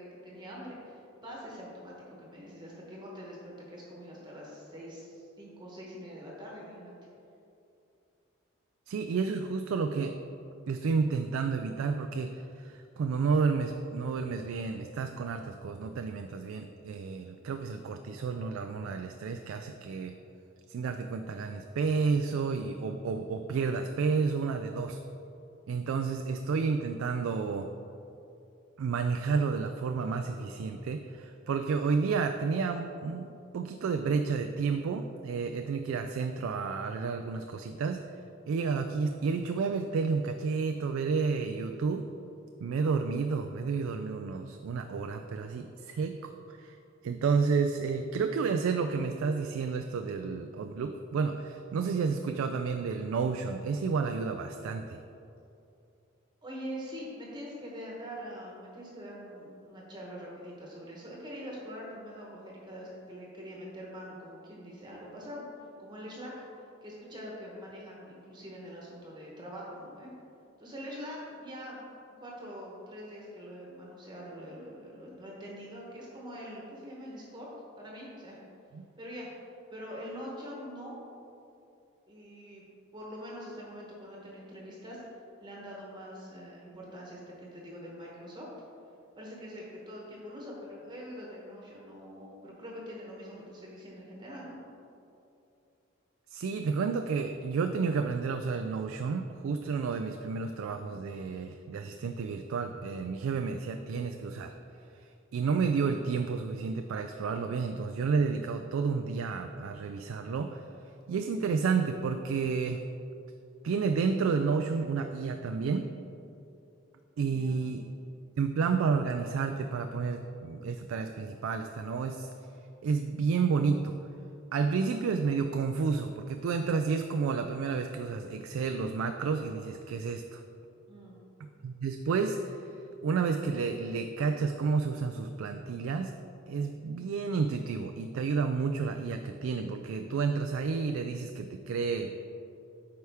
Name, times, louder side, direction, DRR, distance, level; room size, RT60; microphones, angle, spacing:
voice 1, 0.0-6.9 56.4-65.5 65.8-66.3 66.8-70.1 70.6-71.8 72.2-77.5 77.8-78.4 79.0-79.3 79.7-81.0 82.1-82.6 82.9-85.0 85.4-88.5 89.2-94.6 117.2-117.7 130.9-131.2, equal, 20° right, -3 dB, 1.0 m, -44 dB
voice 2, 8.9-10.1 10.7-20.2 20.7-25.0 25.7-27.7 28.8-38.1 38.5-42.1 42.6-46.8 47.0-55.0 78.7-78.9 96.3-104.5 105.3-110.6 111.1-112.8 113.6-115.9 117.2-117.8 118.4-122.3 122.8-123.9 124.5-130.4 131.4-132.6 133.0-136.1 136.5-142.1, right 5 dB, 90° right, 7 dB, 0.3 m, -31 dB
8.7 x 4.8 x 3.5 m, 2.7 s
head